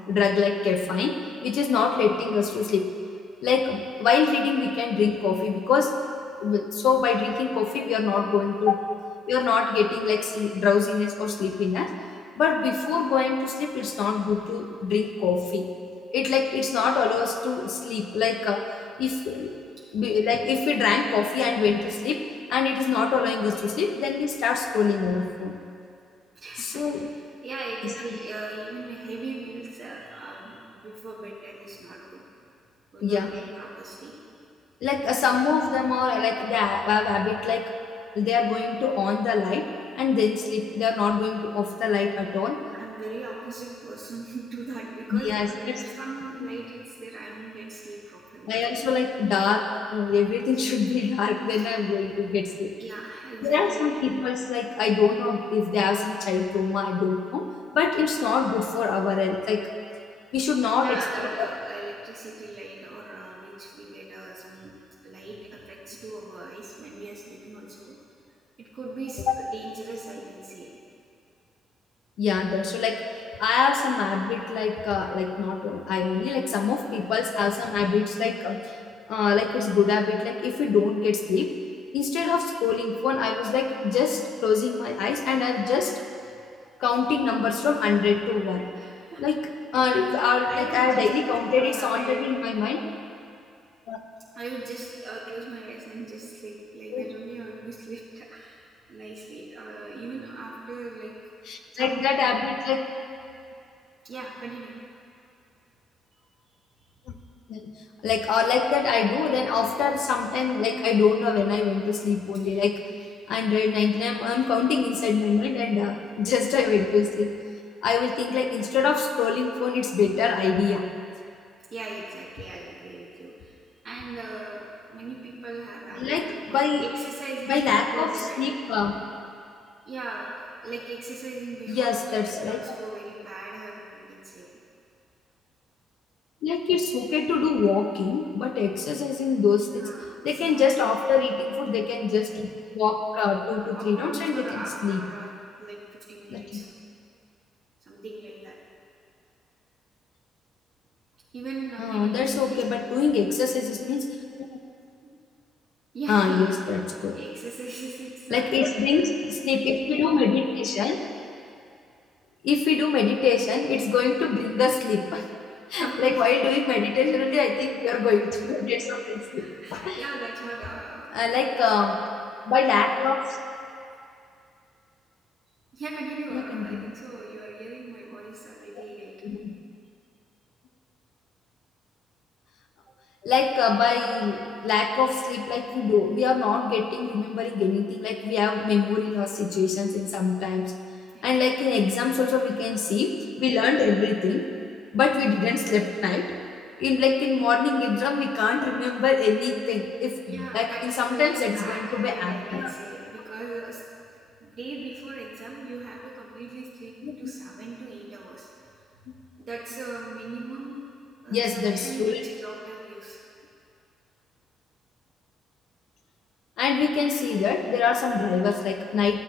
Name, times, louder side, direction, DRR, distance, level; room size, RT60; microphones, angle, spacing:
voice 1, 0.1-2.9 3.4-5.9 6.4-8.8 9.3-11.9 12.4-15.7 16.1-18.7 19.0-19.5 19.9-22.2 22.5-25.6 26.6-27.1 27.8-27.9 33.0-33.4 34.8-37.7 38.1-39.7 40.0-42.6 45.1-45.8 48.5-52.7 53.4-57.5 57.7-59.7 60.3-61.0 69.3-69.4 72.2-73.0 73.4-78.7 79.1-81.5 81.9-85.9 86.8-88.7 89.2-89.4 89.7-92.9 93.9-94.0 96.9-97.1 101.5-102.8 107.5-107.7 108.0-112.8 113.3-117.3 117.8-120.8 125.9-126.9 127.5-128.9 131.8-132.6 136.4-139.9 140.2-142.5 142.7-145.1 146.3-146.6 151.8-154.1 154.4-154.5 156.1-157.2 158.3-161.0 162.4-165.2 165.7-170.0 171.1-172.0 172.5-173.4 176.3-176.9 179.2-179.6 183.2-190.7 191.2-194.5 194.9-196.3 196.8-202.7 207.0-207.3 211.3-212.2 216.6-219.2, left 6 dB, 80° left, 5 dB, 0.7 m, -24 dB
voice 2, 26.3-27.1 27.4-32.2 32.9-34.2 35.0-35.3 42.7-48.5 51.5-51.6 52.8-53.8 60.8-64.7 65.0-68.0 68.6-70.7 88.7-89.3 89.8-90.1 90.4-91.1 91.4-92.3 94.3-101.1 101.7-102.1 104.0-104.8 107.2-107.3 112.5-112.7 113.0-113.1 121.7-123.5 123.8-124.6 124.9-128.4 129.8-134.5 139.7-140.7 143.5-145.3 145.6-146.7 147.8-148.6 151.3-152.6 155.0-155.1 155.9-156.6 157.1-159.1 165.5-166.4 169.3-171.4 175.7-179.1 182.9-183.0 191.1-191.5 200.3-203.8 204.1-208.5 209.4-210.8 211.2-213.2, right 2 dB, 55° right, -6 dB, 1.4 m, -38 dB
14.0 x 7.5 x 3.2 m, 2.5 s
cardioid pair, 90°, 0 cm